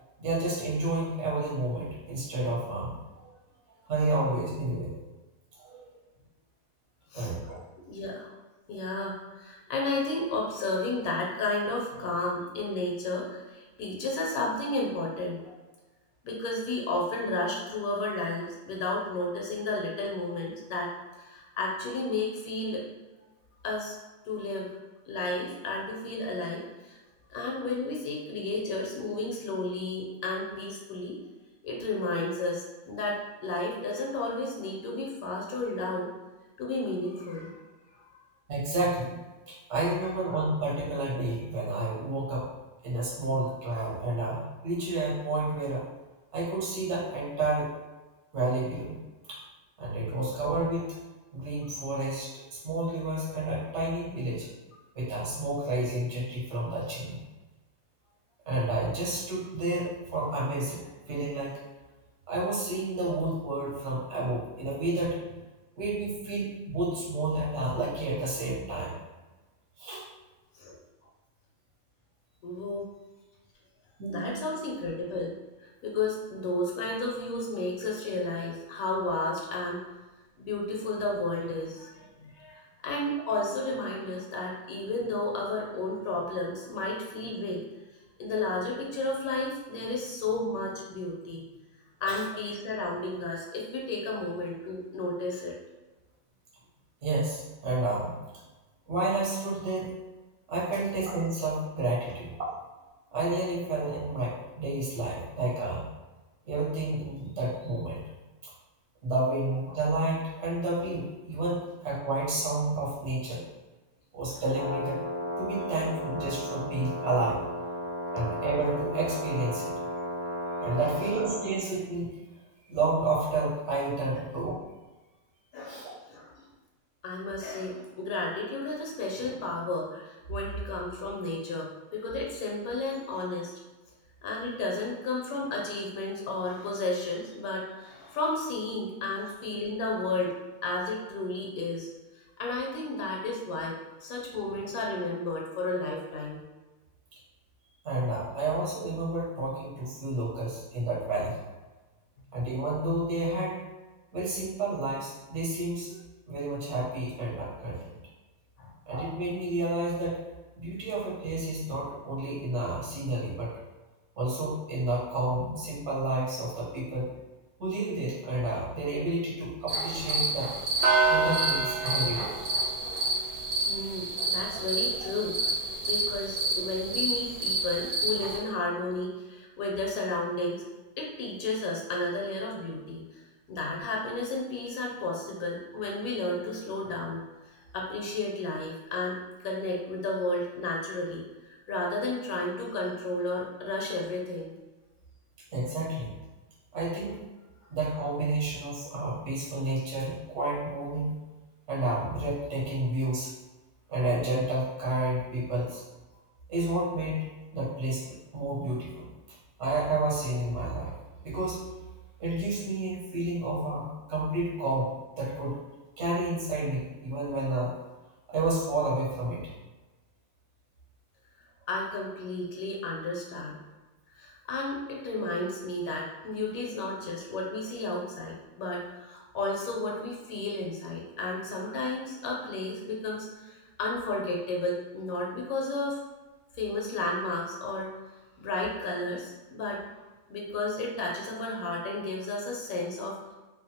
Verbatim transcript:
They are just enjoying every moment instead of uh, hurry always anyway. Correct. Yeah, yeah. And I think observing that kind of calm in nature teaches us something important because we often rush through our lives without noticing the little moments that actually make feel us to live life and to feel alive. And when we see creatures moving slowly and peacefully, it reminds us that life doesn't always need to be fast or loud to be meaningful. Exactly. I remember one particular day when I woke up in a small trail and uh, reached a point where I could see the entire valley below, and it was covered with green forest, small rivers, and a tiny village with a smoke rising gently from the chimney. And I just stood there for amazed, feeling like I was seeing the whole world from above in a way that made me feel both small and uh, lucky at the same time. Whoa, that sounds incredible because those kinds of views makes us realize how vast and beautiful the world is, and also remind us that even though our own problems might feel big, in the larger picture of life, there is so much beauty and peace surrounding us if we take a moment to notice it. Yes, and uh, while I stood there, I felt a sense of gratitude. I really felt in my day's life like uh, everything in that moment. The wind, the light, and the view, even a quiet sound of nature was telling me that to be thankful just for being alive and able to experience it. And that feeling stays with me long after I return home. I must say, gratitude has a special power when it comes from nature because it's simple and honest, and it doesn't come from achievements or possessions but from seeing and feeling the world as it truly is. And I think that is why such moments are remembered for a lifetime. And uh, I also remember talking to few locals in that valley. And even though they had very simple lives, they seemed very much happy and uh, content. And it made me realize that beauty of a place is not only in the scenery but also in the calm, simple lives of the people who live there and uh, their ability to appreciate the little things every day. Hmm, that's very true. Because when we meet people who live in harmony with their surroundings, it teaches us another layer of beauty. That happiness and peace are possible when we learn to slow down, appreciate life, and connect with the world naturally, rather than trying to control or rush everything. Exactly. I think that combination of uh, peaceful nature, quiet movement, and uh, breathtaking views and a gentle, kind people is what made that place more beautiful I have ever seen in my life. Because it gives me a feeling of a complete calm that could carry inside me even when uh, I was far away from it. I completely understand. And it reminds me that beauty is not just what we see outside, but also what we feel inside. And sometimes a place becomes unforgettable not because of famous landmarks or bright colors, but because it touches our heart and gives us a sense of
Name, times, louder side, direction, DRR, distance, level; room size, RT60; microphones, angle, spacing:
voice 1, 0.2-3.2 3.9-4.9 5.6-5.9 7.1-7.6 8.7-8.8 38.5-42.5 42.8-45.8 46.3-47.7 48.3-49.0 49.3-49.4 49.8-51.0 51.3-54.5 54.9-57.2 58.5-61.6 62.3-65.2 65.8-68.9 69.8-70.0 74.0-74.4 92.0-92.2 97.0-98.2 98.9-99.9 100.5-102.6 103.1-105.9 106.5-108.0 108.4-108.5 109.0-113.4 114.1-115.1 115.4-117.4 118.1-119.7 120.6-122.1 122.7-124.5 125.7-125.9 141.3-141.4 147.8-151.5 152.3-153.6 154.1-156.0 156.3-157.8 158.9-160.2 160.6-163.5 164.2-167.1 167.6-170.5 171.1-172.3 195.5-196.1 196.7-197.2 197.7-201.2 201.7-203.3 203.9-205.8 206.5-209.1 209.6-210.9 211.2-211.6 212.2-215.6 216.0-217.7 218.3-219.5, right 2 dB, 55° right, -5 dB, 1.0 m, -30 dB
voice 2, 7.9-8.3 8.7-15.6 16.2-20.9 21.2-22.8 23.6-23.9 24.3-24.7 25.1-27.0 27.3-31.2 31.6-36.1 36.6-37.6 70.5-70.8 72.4-72.8 74.1-79.8 80.4-87.6 88.2-91.4 92.0-95.6 125.5-126.5 127.0-133.5 134.2-140.3 140.6-141.9 142.4-146.4 158.6-158.7 173.7-175.5 175.8-180.6 181.0-183.2 183.5-194.5 221.7-223.6 224.2-236.0 236.6-237.9 238.4-239.8 240.3-243.2, left 2 dB, 75° left, -1 dB, 1.0 m, -32 dB
Brass instrument, 114.4-121.5, left 1 dB, 40° left, 0.3 m, -34 dB
sound 1, 169.7-178.4, right 2 dB, 80° right, 1.1 m, -28 dB
2.6 x 2.2 x 2.7 m, 1.2 s
omnidirectional pair, 1.5 m